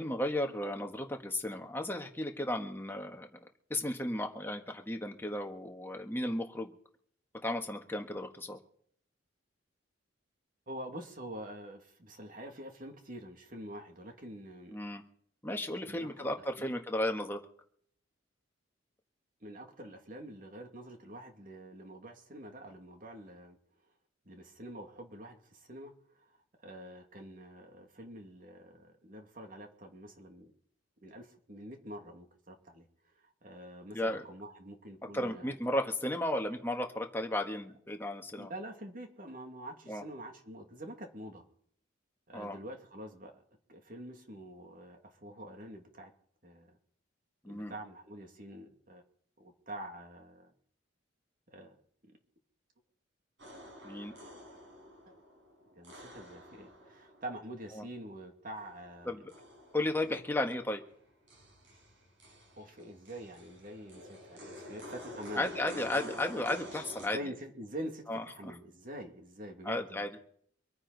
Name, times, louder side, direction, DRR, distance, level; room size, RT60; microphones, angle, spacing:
voice 1, 0.0-6.7 7.4-8.6 14.7-15.0 15.4-17.4 33.9-34.2 35.1-38.5 39.9-40.0 42.3-42.6 47.4-47.7 53.8-54.1 57.7-57.8 59.0-59.2 59.7-60.8 65.3-67.2 68.1-68.6 69.6-70.1, left 1 dB, 10° left, 3 dB, 1.5 m, -34 dB
voice 2, 10.7-14.8 15.9-16.3 16.6-16.7 19.4-23.6 24.3-25.9 26.6-30.5 31.0-32.9 33.2-35.5 38.4-41.4 42.3-43.4 43.7-46.1 46.4-46.8 47.5-49.0 49.4-50.5 51.5-51.8 52.0-52.2 55.0-55.1 55.8-59.2 62.6-66.0 67.0-70.1, right 1 dB, 45° right, 4 dB, 2.4 m, -46 dB
sound 1, 53.4-57.6 58.5-61.0 61.3-67.1, equal, 65° right, 5.8 m, -49 dB
25.5 x 9.7 x 4.1 m, 0.63 s
head